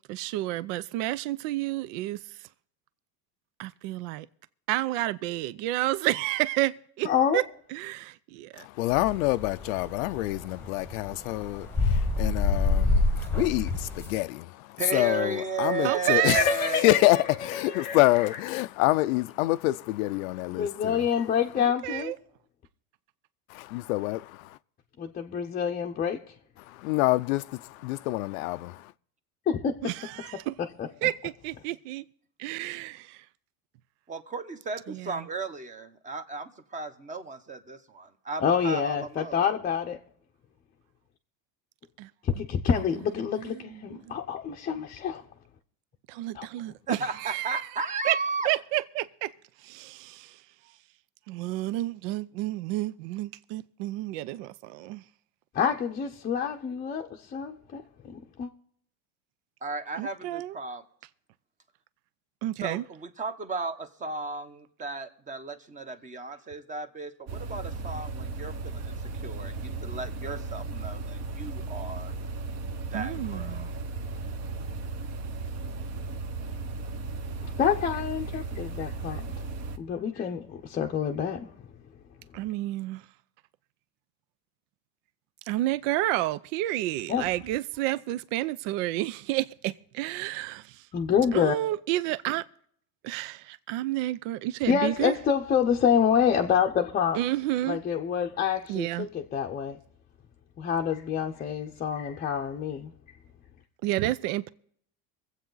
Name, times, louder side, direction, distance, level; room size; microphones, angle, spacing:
voice 1, 0.1-2.4 3.6-4.3 4.7-7.1 7.3-7.4 7.7-8.7 15.8-16.4 21.6-22.2 29.8-30.5 31.0-32.0 32.4-33.2 34.9-35.3 42.0-42.1 43.3-44.1 46.1-48.2 48.4-49.3 49.6-50.4 51.3-55.0 60.0-60.6 62.4-62.8 72.9-73.7 82.3-83.0 85.5-90.8 91.3-92.4 93.0-95.1 97.1-97.8 98.7-99.1 103.8-104.5, right 16 dB, 65° right, 0.6 m, -30 dB
voice 2, 7.0-7.4 16.3-18.2 20.5-22.1 25.0-26.2 29.5-29.9 30.6-30.9 38.4-40.0 42.4-45.2 46.3-46.5 55.5-58.5 77.4-79.3 79.8-81.5 87.1-87.3 90.9-91.6 94.7-97.2 97.7-99.8 100.6-102.9, left 7 dB, 20° left, 0.7 m, -27 dB
voice 3, 8.6-21.1 23.5-24.6 26.6-28.9, left 19 dB, 90° left, 0.6 m, -27 dB
sound 1, 8.9-14.2, left 3 dB, 5° left, 1.1 m, -26 dB
voice 4, 14.8-17.1 34.1-39.4 46.9-48.5 59.6-60.8 62.6-68.9 69.2-72.1 72.9-73.7, right 4 dB, 20° right, 1.0 m, -35 dB
sound 2, 67.3-79.8, right 3 dB, 40° right, 1.0 m, -35 dB
24.0 x 8.2 x 3.9 m
supercardioid pair, 145°, 40 cm